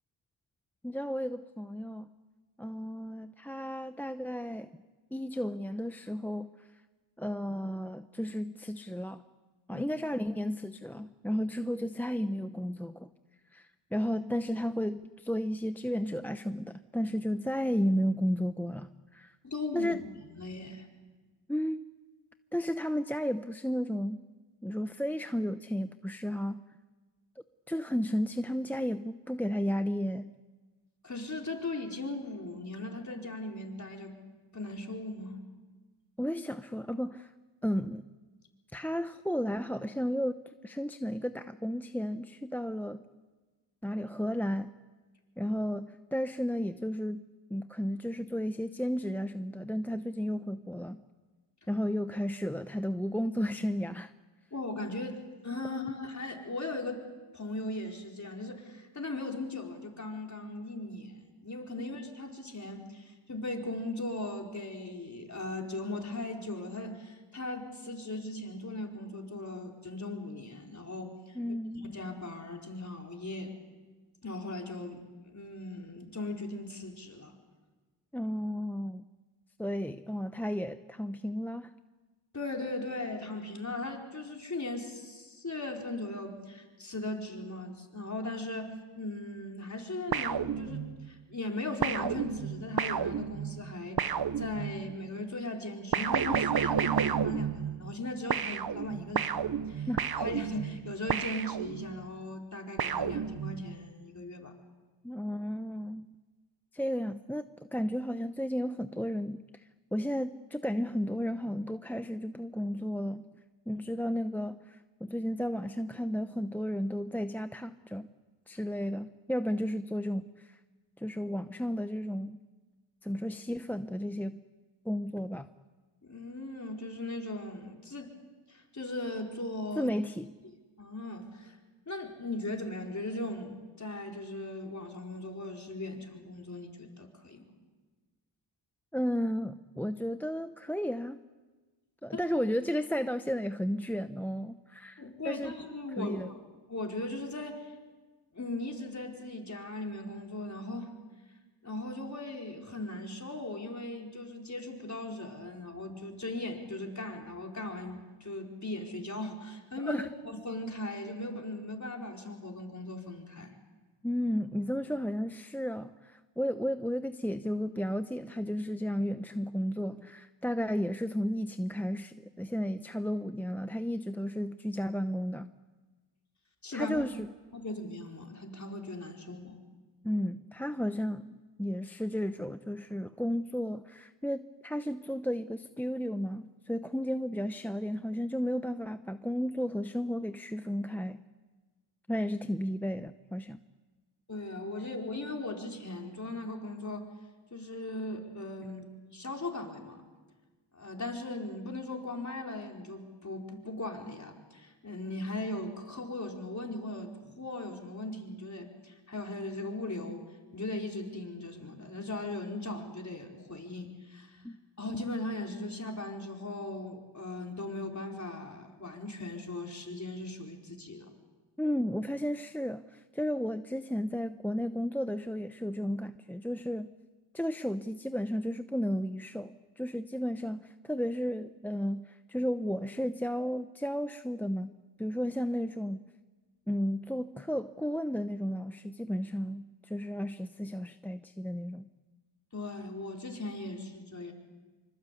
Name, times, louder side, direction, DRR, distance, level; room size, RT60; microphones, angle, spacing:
voice 1, 0.8-2.1 2.6-4.8 5.1-6.5 7.2-9.2 9.7-13.1 13.5-19.3 19.7-20.0 21.5-21.9 22.5-24.2 24.6-26.6 27.7-30.3 36.2-37.3 37.6-38.1 38.7-43.0 43.8-44.7 45.4-47.2 47.5-51.0 51.7-54.1 61.8-61.9 71.3-71.9 78.1-79.1 79.6-81.7 99.9-100.0 105.0-106.1 106.7-113.3 113.7-118.1 118.5-120.6 121.0-122.4 123.0-124.4 124.8-125.5 129.8-130.3 138.9-141.2 142.0-145.5 146.0-146.3 159.8-160.1 164.0-175.5 176.7-177.3 180.0-191.2 192.1-193.6 214.4-214.6 221.6-226.9 227.3-234.7 235.0-236.1 236.7-241.9, equal, 5° left, 9 dB, 0.8 m, -33 dB
voice 2, 19.4-19.9 20.3-20.9 31.0-34.2 34.5-35.4 54.5-57.0 57.3-71.4 71.9-73.5 74.2-75.0 75.3-77.3 82.3-99.4 99.7-99.9 100.2-104.5 126.0-128.1 128.5-129.9 130.8-131.6 131.9-137.5 142.1-142.2 145.0-146.3 146.7-147.7 148.3-150.9 151.6-163.5 176.6-177.0 177.5-179.6 194.3-197.1 197.5-200.0 200.7-210.2 210.5-214.4 214.8-221.1 242.5-244.3, left 2 dB, 35° left, 1 dB, 4.8 m, -38 dB
sound 1, 90.1-91.1 91.8-95.0 95.9-98.0 98.3-102.1 102.8-103.8, right 7 dB, 50° right, 0.9 m, -31 dB
26.0 x 25.0 x 8.4 m, 1.3 s
cardioid pair, 70°, 48 cm